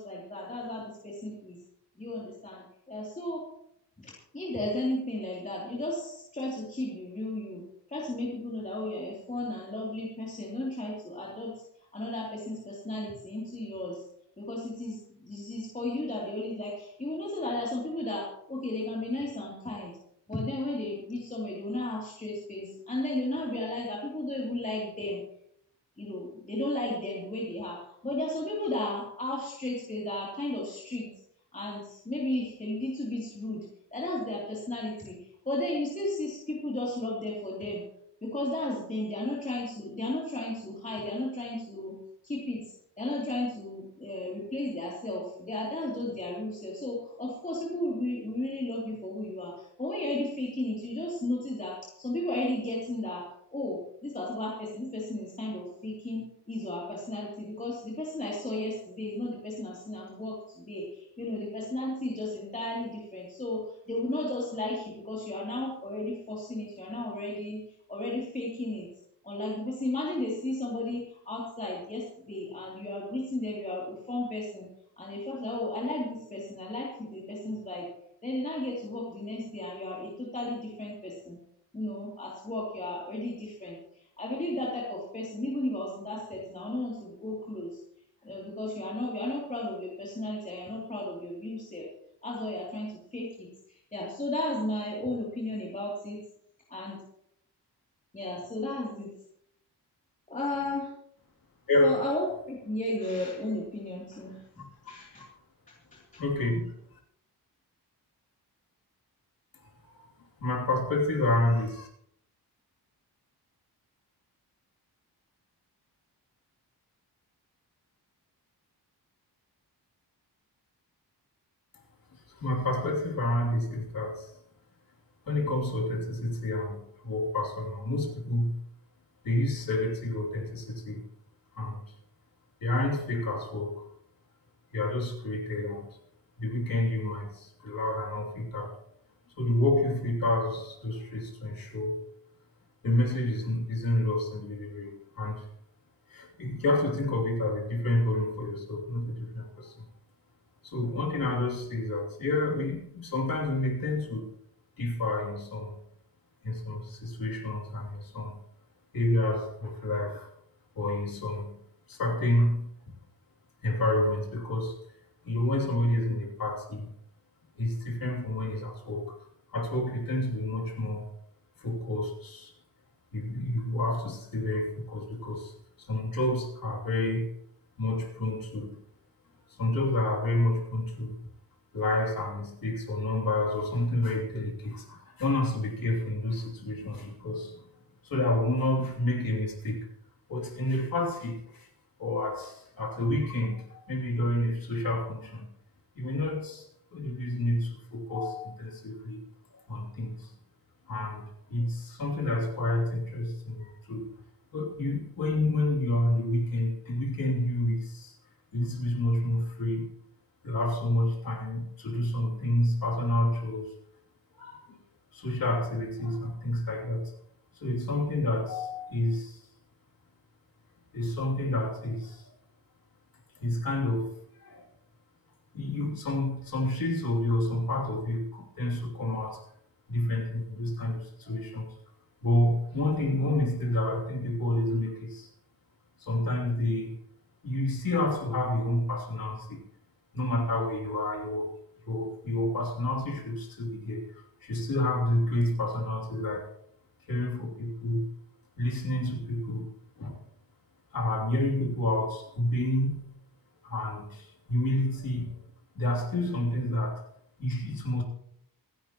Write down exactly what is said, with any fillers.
like that. That's how this person is. Do you understand? Yeah, so if there's anything like that, you just try to keep the real you. Try to make people know that, oh, you're a fun and lovely person. Don't try to adopt another person's personality into yours, because it is this is for you that they always like. You will notice that there are some people that, okay, they can be nice and kind, but then when they reach somewhere, they will not have straight face, and then you now realize that people don't even like them. You know, they don't like them the way they are. But there are some people that have straight face, that are kind of strict and maybe a little bit rude, and that's their personality. But then you still see people just love them for them, because that's them. They are not trying to they are not trying to hide, they are not trying to keep it, they are not trying to uh, replace their self. They are That's just their real self. So of course people will really, will really love you for who you are. But when you're already faking it, you just notice that some people are already getting that, oh, this particular person, this person is kind of faking his or her personality, because the person I saw yesterday is not the person I've seen at work today. You know, the personality is just entirely different. So they will not just like you because you are now already forcing it, you are now already already faking it. Unlike the person, imagine they see somebody outside yesterday and you are greeting them, you are a fun person, and they felt like, oh, I like this person, I like the person's vibe. Then they now get to work the next day and you are a totally different person. You know, at work you are already different. I believe that type of person, even if I was in that setting, I don't want to go close, uh, because you are not you are not proud of your personality and you are not proud of your real self. That's why you are trying to fake it. Yeah, so that's my own opinion about it. And yeah, so that's it. Uh so Yeah. I want to hear your own opinion too. Okay. My perspective around this. My perspective around this is that when it comes to authenticity and work persona, most people they use selective authenticity and they aren't fake at work. You are just created and the weekend you might be loud and unfiltered. So the work you filters those traits to ensure the message isn't, isn't lost in delivery. And you you have to think of it as a different volume for yourself, not a different person. So one thing I just say is that yeah, we sometimes we may tend to differ in some in some situations and in some areas of life or in some certain environments because you know when somebody is in a party, it's different from when he's at work. At work you tend to be much more focused. You, you have to stay very focused because some jobs are very much prone to some jobs that are very much prone to lies and mistakes or numbers or something very delicate. One has to be careful in those situations because so that we will not make a mistake. But in the party or at, at a weekend, maybe during a social function, you may not always need to focus intensively on things. And it's something that's quite interesting too. But you when when you are on the weekend, the weekend you is a little bit much more free. You have so much time to do some things, personal chores, social activities, and things like that. So it's something that is is something that is is kind of you some some shades of you or some part of you tends to come out differently in those kind of situations. But one thing, one mistake that I think people always make is sometimes they you still have to have your own personality no matter where you are your your your personality should still be there. You should still have the great personality like caring for people, listening to people, uh, hearing people out, obeying and humility. There are still some things that you should, it must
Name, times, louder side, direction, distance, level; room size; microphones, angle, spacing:
voice 1, 0.0-1.6 2.0-3.5 4.0-7.6 7.9-11.6 11.9-14.1 14.4-20.0 20.3-25.2 26.0-31.1 31.5-33.7 33.9-37.9 38.2-42.0 42.2-67.6 67.9-68.9 69.2-74.7 75.0-77.9 78.2-81.4 81.7-87.8 88.2-91.9 92.2-96.2 96.7-97.0 98.1-99.1 100.3-100.9 101.8-105.2 105.9-106.0, left 1 dB, 20° left, 3.1 m, -34 dB
voice 2, 106.2-106.7 109.9-110.1 110.4-111.9 122.3-124.3 125.3-128.6 129.2-131.0 131.5-131.8 132.6-133.9 134.7-135.9 136.4-138.8 139.4-142.0 142.8-145.5 146.1-149.9 150.6-154.3 154.8-155.8 156.4-158.4 158.9-160.3 160.7-161.6 161.9-163.0 163.6-164.8 165.2-166.9 167.6-169.2 169.5-171.1 171.6-172.5 173.1-177.3 177.8-178.8 179.6-181.2 181.7-187.7 188.0-189.9 190.3-191.7 192.0-195.5 195.9-199.2 199.5-200.3 200.9-204.1 204.5-208.1 208.5-209.9 210.4-213.7 214.4-214.8 215.1-217.1 217.6-219.4 220.9-222.3 223.4-224.1 224.4-224.6 225.5-229.4 229.9-231.8 232.2-235.3 236.0-237.0 237.4-239.6 240.1-241.6 241.8-244.1 244.4-246.5 247.1-248.1 248.6-249.7 250.0-250.2 250.9-253.1 253.6-255.4 255.7-257.1 257.4-258.0, left 1 dB, 55° left, 3.1 m, -29 dB
27.0 x 10.5 x 3.0 m
wide cardioid pair, 160°, 41 cm